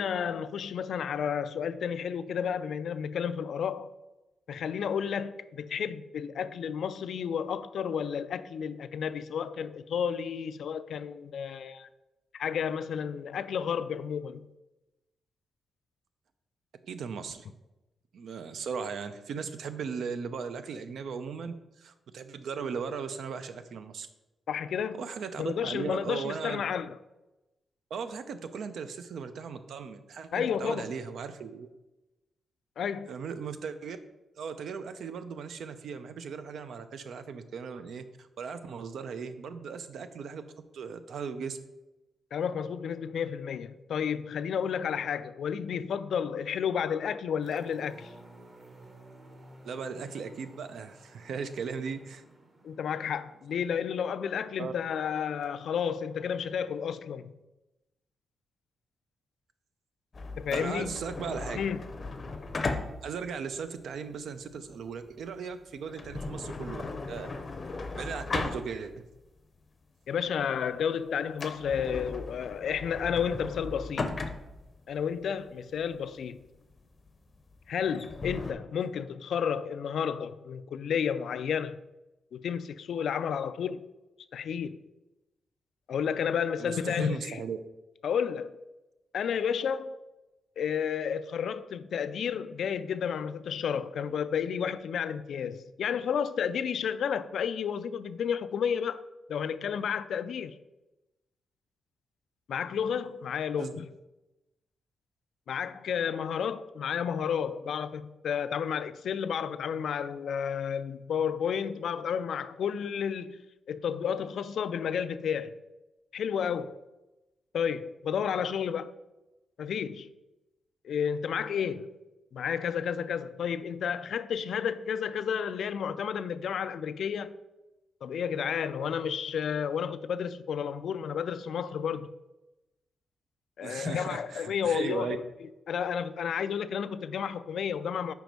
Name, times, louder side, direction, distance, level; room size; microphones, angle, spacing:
voice 1, 0.0-3.9 4.5-11.9 12.3-14.4 24.5-25.0 25.4-27.0 30.3-30.9 32.8-33.1 42.3-48.1 52.6-57.3 60.4-60.9 61.6-61.8 70.1-74.2 74.9-76.4 77.7-81.8 82.3-83.8 84.3-84.8 85.9-87.4 88.0-88.6 89.1-90.0 90.6-99.0 99.3-100.6 102.5-103.9 105.5-115.6 116.1-116.8 117.5-118.9 119.6-120.1 120.8-121.9 122.3-127.3 128.0-132.1 133.6-138.1, left 7 dB, 70° left, 0.3 m, -31 dB
voice 2, 16.8-17.5 18.1-24.1 24.9-26.6 27.9-31.7 33.1-34.0 34.4-40.4 40.7-41.6 49.6-52.2 54.6-54.7 60.5-61.6 63.0-67.3 67.9-69.1 86.6-87.6 103.6-103.8 133.6-135.2, right 6 dB, 70° right, 0.5 m, -37 dB
sound 1, 47.4-56.8, right 1 dB, 30° right, 0.9 m, -54 dB
sound 2, 60.1-69.1 69.5-69.6 70.3-70.5 70.8-70.9 71.3-78.5, left 3 dB, 30° left, 0.6 m, -37 dB
5.0 x 4.6 x 5.2 m
wide cardioid pair, 145°, 0 cm